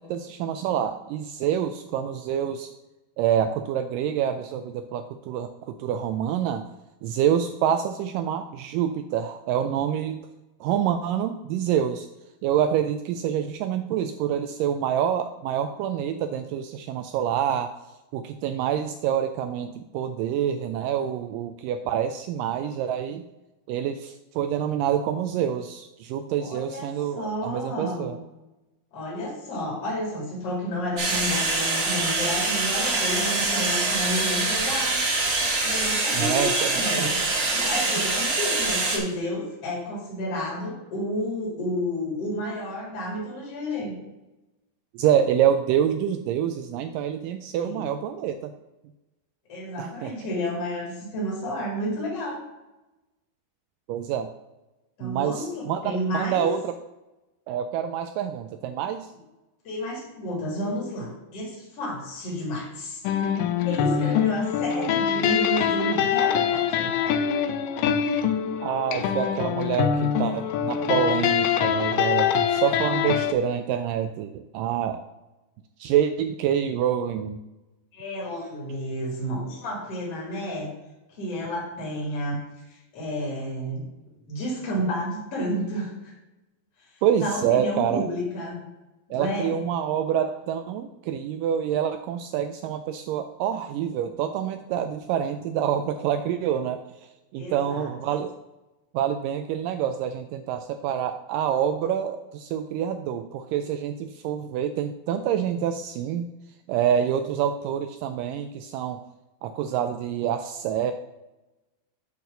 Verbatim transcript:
do sistema solar. E Zeus, quando Zeus, é, a cultura grega é absorvida pela cultura, cultura romana, Zeus passa a se chamar Júpiter, é o nome romano de Zeus. Eu acredito que seja justamente por isso, por ele ser o maior, maior planeta dentro do sistema solar, o que tem mais, teoricamente, poder, né? o, o que aparece mais, aí ele foi denominado como Zeus, Júpiter e Zeus sendo a mesma pessoa. Olha só, olha só, você falou que não é da comunidade, Deus é considerado o, o, o maior da mitologia grega. Zé, ele é o deus dos deuses, né? Então ele tinha que ser o maior planeta. Exatamente, ele é o maior do sistema solar. Muito legal. Pois é. Então, Mas vamos, manda, tem manda mais? outra. É, eu quero mais perguntas. Tem mais? Tem mais perguntas, vamos lá. É fácil demais. Quem escreveu a série de livros do Harry Potter? Ah, foi aquela mulher que tá na polêmica agora, só falando besteira na internet. A J K. Rowling. Ela mesma. Uma pena, né? Que ela tenha é, descambado tanto na Pois é, opinião cara. pública, não Ela criou é? uma obra tão incrível e ela consegue ser uma pessoa horrível, totalmente da- diferente da obra que ela criou, né? Então, Exato. vale, vale bem aquele negócio da gente tentar separar a obra do seu criador, porque se a gente for ver, tem tanta gente assim, é, e outros autores também que são acusados de assédio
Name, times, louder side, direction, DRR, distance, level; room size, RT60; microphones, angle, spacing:
voice 1, 0.0-2.7 3.2-6.7 7.0-10.2 10.6-12.1 12.4-17.7 18.1-23.2 23.7-28.2 36.1-37.1 44.9-48.5 49.8-50.1 53.9-54.3 55.0-56.7 57.5-59.1 63.8-64.0 68.6-75.0 75.8-77.4 87.0-88.1 89.1-96.8 97.3-98.3 98.9-106.3 106.7-109.0 109.4-110.9, right 9 dB, 85° right, 8 dB, 1.9 m, -27 dB
voice 2, 26.4-26.9 27.1-28.1 28.9-35.0 35.6-37.2 37.5-44.0 47.6-47.9 49.5-52.4 55.0-56.5 59.6-63.0 63.6-66.9 77.9-80.7 81.2-83.9 84.3-86.1 86.8-88.6 89.1-89.5 97.3-97.9, equal, 45° left, -3 dB, 2.8 m, -31 dB
sound 1, 31.0-39.0, right 2 dB, 45° right, 1.7 m, -24 dB
sound 2, 63.1-73.3, left 8 dB, 80° left, 2.0 m, -24 dB
8.4 x 4.3 x 6.7 m, 1.0 s
omnidirectional pair, 4.3 m